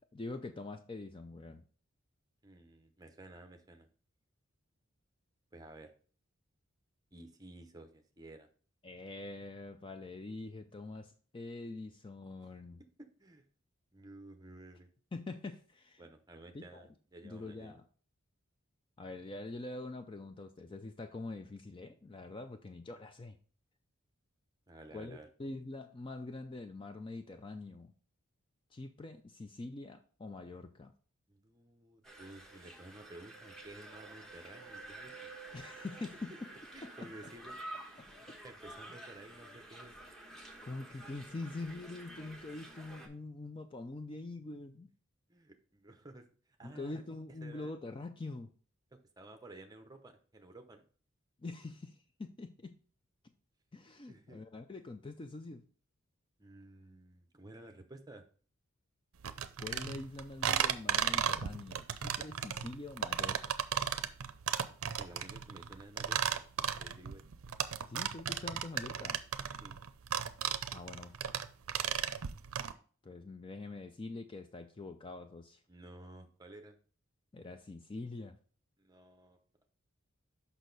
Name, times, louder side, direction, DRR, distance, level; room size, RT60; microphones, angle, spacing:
voice 1, 0.1-1.6 8.8-12.8 15.1-16.0 16.5-16.9 17.2-17.8 19.0-23.4 24.9-27.9 28.7-30.9 35.5-36.5 36.8-37.1 38.0-38.4 40.6-44.9 46.6-48.5 51.4-52.8 53.7-55.6 59.6-63.6 67.9-69.2 70.7-71.2 73.0-75.6 77.3-78.4, left 2 dB, 25° left, 8 dB, 0.4 m, -44 dB
voice 2, 2.4-3.9 5.5-5.9 7.1-8.5 13.0-13.4 13.9-14.9 16.0-17.8 24.7-25.3 31.3-35.3 36.7-37.6 38.4-40.1 45.3-46.2 46.6-47.0 47.4-47.8 48.9-50.9 54.1-54.4 56.4-58.2 65.0-66.4 66.8-67.2 69.6-69.8 75.7-76.8 78.8-79.7, right 2 dB, 20° right, 6 dB, 0.8 m, -53 dB
sound 1, 32.0-43.1, right 2 dB, ahead, 1.1 m, -50 dB
cepillando botella, 59.2-72.7, right 8 dB, 80° right, 0.5 m, -35 dB
6.4 x 5.6 x 3.9 m, 0.41 s
head